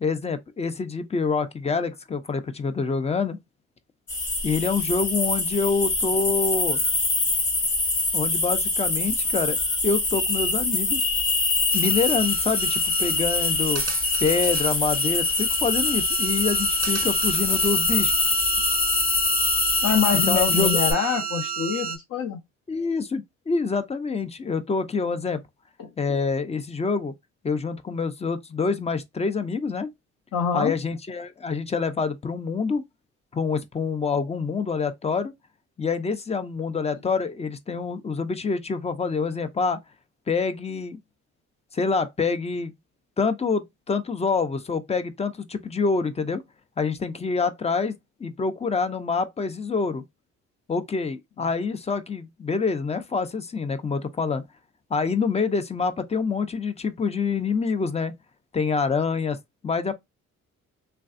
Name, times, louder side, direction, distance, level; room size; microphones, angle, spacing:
voice 1, 0.0-3.4 4.4-6.8 8.1-9.6 9.8-11.0 11.7-13.8 14.2-18.1 20.1-20.8 22.7-25.4 26.0-27.1 27.4-29.9 30.5-32.8 33.3-35.3 35.8-39.8 40.3-41.0 41.7-42.7 43.2-46.4 46.8-47.9 48.2-50.0 50.7-54.4 54.9-58.1 58.5-59.4 59.6-59.9, left 4 dB, 20° left, 0.4 m, -26 dB
sound 1, 4.1-20.9, left 3 dB, 90° left, 1.7 m, -24 dB
sound 2, 11.7-22.0, right 7 dB, 30° right, 0.6 m, -33 dB
voice 2, 19.8-22.4 25.8-25.9 30.3-30.7, left 7 dB, 55° left, 0.7 m, -25 dB
3.3 x 2.3 x 2.5 m
cardioid pair, 90°, 30 cm